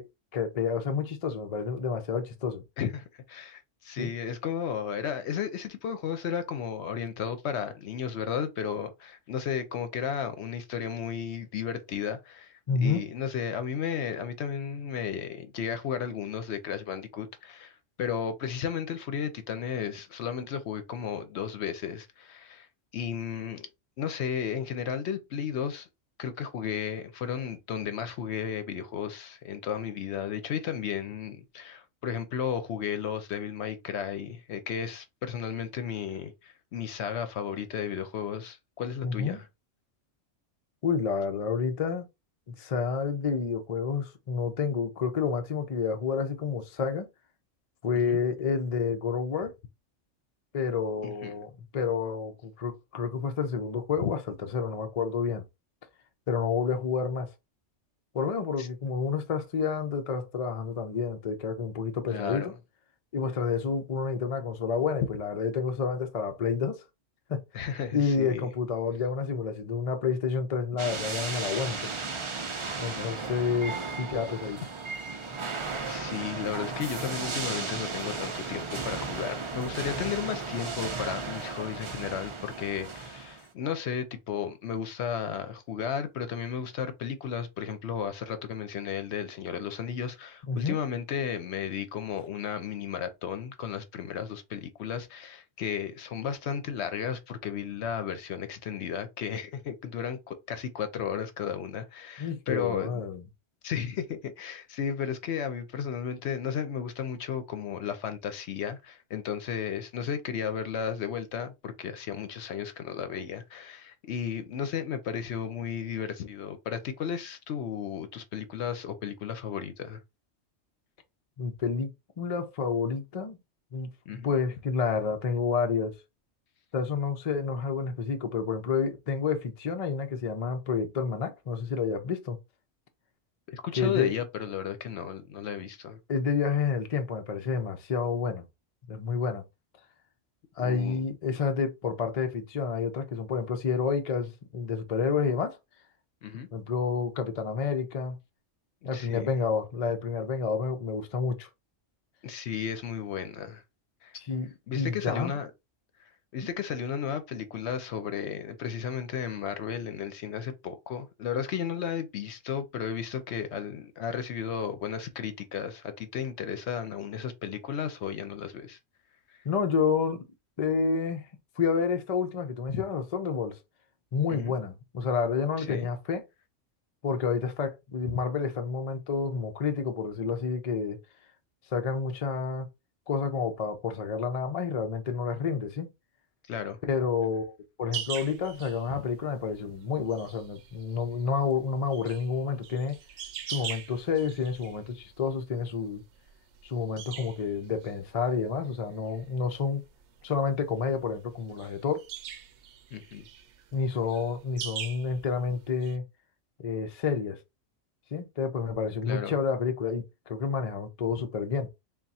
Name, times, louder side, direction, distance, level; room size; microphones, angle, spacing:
voice 1, 0.0-2.6 4.0-4.1 12.7-13.0 39.0-39.4 40.8-42.1 42.5-47.1 47.8-49.5 50.5-54.2 54.5-55.4 56.3-57.3 58.1-62.5 63.1-66.8 67.3-67.4 67.9-71.9 72.8-74.6 90.5-90.8 102.2-103.2 121.4-121.9 122.2-123.4 123.7-123.9 124.2-126.0 126.7-132.4 133.7-134.1 136.1-138.4 138.9-139.4 140.6-145.6 146.5-148.2 148.8-151.5 154.2-155.3 169.4-170.3 170.6-171.3 171.6-173.6 174.1-176.2 177.0-181.0 181.7-182.7 183.1-185.9 186.8-187.5 187.8-193.0 193.5-196.0 196.6-199.8 200.2-202.0 203.7-206.0 206.6-207.4 208.1-211.7, left 6 dB, 40° left, 0.6 m, -29 dB
voice 2, 2.8-22.7 22.9-23.7 24.0-25.9 26.2-39.4 48.1-48.2 51.0-51.3 54.0-54.1 58.6-58.7 62.1-62.5 67.5-68.5 72.9-73.2 75.4-103.0 103.6-120.0 124.1-124.3 133.5-136.0 140.6-141.0 146.2-146.5 148.9-149.4 152.2-153.6 154.0-154.1 154.7-155.5 156.3-168.8 172.7-172.8 174.3-174.5 175.6-175.9 178.1-178.2 186.5-186.8 188.9-189.0 202.9-203.3 209.1-209.3, left 8 dB, 75° left, 0.9 m, -34 dB
sound 1, 70.8-83.5, right 4 dB, 35° right, 0.5 m, -35 dB
Lake King William Ambience, 187.9-206.0, right 9 dB, 80° right, 0.9 m, -43 dB
3.6 x 2.4 x 4.1 m
omnidirectional pair, 1.2 m